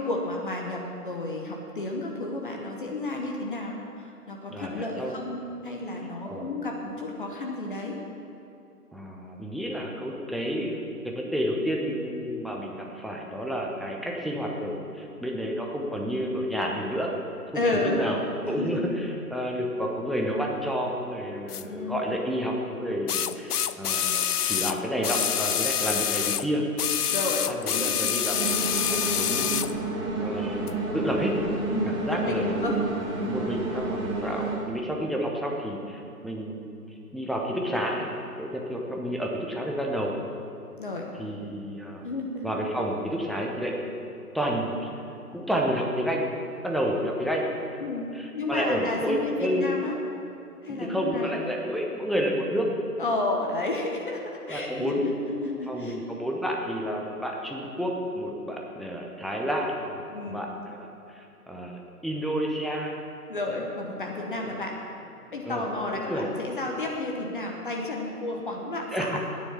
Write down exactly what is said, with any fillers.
cuộc mà hòa nhập rồi học tiếng các thứ của bạn nó diễn ra như thế nào? Nó có thuận Là lợi câu không? Hay là nó ờ, cũng gặp một chút khó khăn gì đấy? à, mình nghĩ là câu cái cái vấn đề đầu tiên mà mình gặp phải đó là cái cách sinh hoạt ở bên đấy nó không còn như ở nhà mình nữa, không Ừ, phải lúc nào cũng ờ, được có có người nấu ăn cho, có người ờ, gọi dậy đi học, có người ờ, chỉ làm cái này làm ờ, cái này làm cái này cái kia, rồi. xong rồi là gần như là mình phải ờ, tự làm hết. Cảm giác Đấy là đúng không? một mình xong rồi mình vào mình sau khi nhập học xong thì mình đi vào ký túc xá, nhập nhập mình ở ký túc xá thời gian đầu Rồi. thì ờ, vào cái phòng ký túc xá ấy thì lại toàn cũng toàn người học tiếng Anh, bắt đầu học tiếng Anh Ừ. Nhưng mà mà lại ở là mỗi sinh viên Việt Nam á? Hay thì là như không, nó nào? lại lại mỗi mỗi người lại một nước. Ồ, đấy. Là có bốn phòng mình có bốn bạn thì là một bạn Trung Quốc, một bạn ờ, Thái Lan, một Ừ. bạn ờ, Indonesia. Rồi, còn một bạn Việt Nam là bạn. Mình tò Ờ, mò là các Ui, bạn sẽ giao tiếp như thế nào? Tay chân cua khoắng loạn xạ.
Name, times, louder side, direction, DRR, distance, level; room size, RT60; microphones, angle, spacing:
voice 1, 0.0-8.0 9.4-9.5 17.5-18.0 18.6-18.8 21.6-22.2 27.1-27.5 27.7-28.0 31.7-32.8 33.1-33.4 40.8-41.1 42.0-42.4 47.8-49.9 50.6-51.3 53.0-54.2 54.5-55.9 60.1-60.4 63.3-64.7 65.3-69.2, left 2 dB, 35° left, 0 dB, 1.2 m, -31 dB
voice 2, 4.5-5.1 6.2-6.5 8.9-17.1 17.5-26.6 27.5-29.7 30.2-31.3 31.8-32.6 33.3-36.7 37.1-38.1 38.4-40.1 41.2-42.1 42.4-43.8 44.3-44.9 45.3-47.8 48.1-49.6 50.7-52.7 54.5-55.0 55.7-63.0 63.5-63.6 64.4-64.6 65.4-65.6 65.9-66.3 68.9-69.2, equal, ahead, -1 dB, 0.4 m, -30 dB
sound 1, 21.5-21.6 23.1-26.5 26.8-29.7 30.7-30.8, left 9 dB, 70° left, 0.6 m, -27 dB
sound 2, 28.3-34.6, right 3 dB, 15° right, 2.0 m, -30 dB
12.0 x 9.7 x 7.3 m, 2.7 s
figure-of-eight pair, 155°, 47 cm